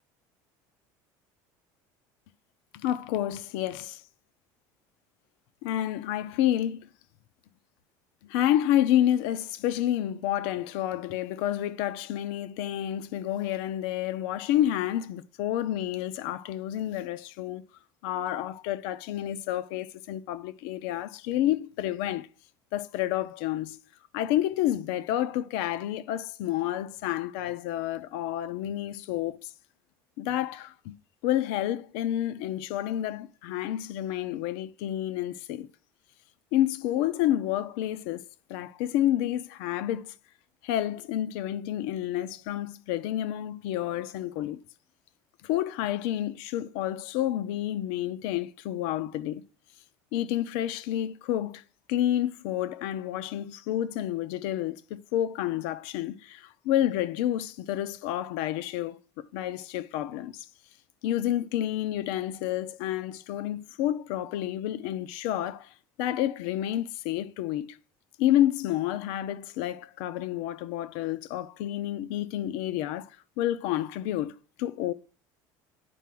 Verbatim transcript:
Of course, yes. And I feel hand hygiene is especially important throughout the day because we touch many things, we go here and there. Washing hands before meals, after using the restroom, or after touching any surfaces in public areas really prevent the spread of germs. I think it is better to carry a small sanitizer or mini soaps that will help in ensuring that hands remain very clean and safe. In schools and workplaces, practicing these habits helps in preventing illness from spreading among peers and colleagues. Food hygiene should also be maintained throughout the day. Eating freshly cooked, clean food and washing fruits and vegetables before consumption will reduce the risk of digestive, digestive problems. Using clean utensils and storing food properly will ensure that it remains safe to eat. Even small habits like covering water bottles or cleaning eating areas will contribute to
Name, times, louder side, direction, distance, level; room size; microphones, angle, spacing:
voice 1, 2.7-4.0 5.6-6.9 8.3-17.6 18.0-22.3 22.7-23.8 24.1-29.5 30.2-30.9 31.2-35.7 36.5-38.2 38.5-40.1 40.6-44.6 45.4-49.4 50.1-51.6 51.9-59.0 59.3-60.5 61.0-67.8 68.2-74.9, left 12 dB, 80° left, 0.7 m, -29 dB
11.0 x 4.6 x 7.6 m
cardioid pair, 140°, 9 cm